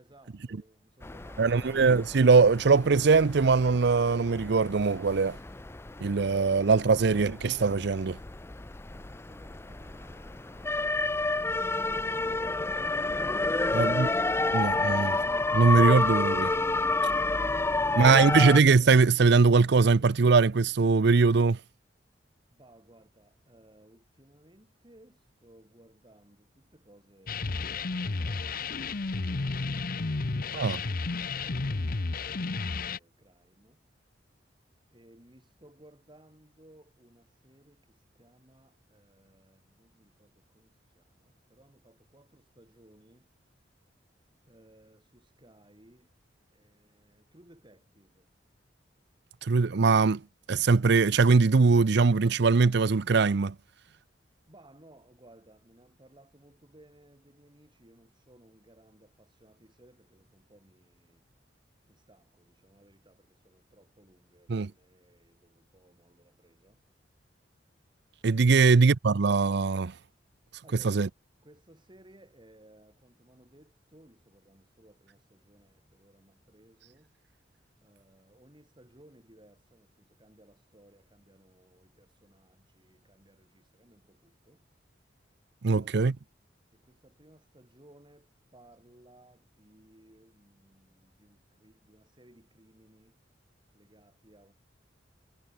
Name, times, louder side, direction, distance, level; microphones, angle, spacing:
voice 1, 0.0-1.8 8.9-13.0 22.5-28.9 30.1-33.8 34.9-43.3 44.4-46.1 46.5-48.3 54.0-61.3 61.9-66.8 70.6-71.1 71.4-77.1 77.8-84.7 85.6-86.3 86.7-93.2 93.7-94.5, right 1 dB, 25° right, 4.2 m, -59 dB
sound 1, 1.0-18.6, left 3 dB, 15° left, 0.5 m, -30 dB
voice 2, 1.4-5.4 6.0-8.2 13.7-14.1 14.5-15.2 15.5-16.5 18.0-21.6 30.5-30.8 49.4-50.2 50.5-53.5 64.5-64.7 68.2-69.9 70.8-71.1 85.6-86.1, right 4 dB, 65° right, 0.6 m, -21 dB
sound 2, 27.3-33.0, left 3 dB, 50° left, 0.8 m, -32 dB
head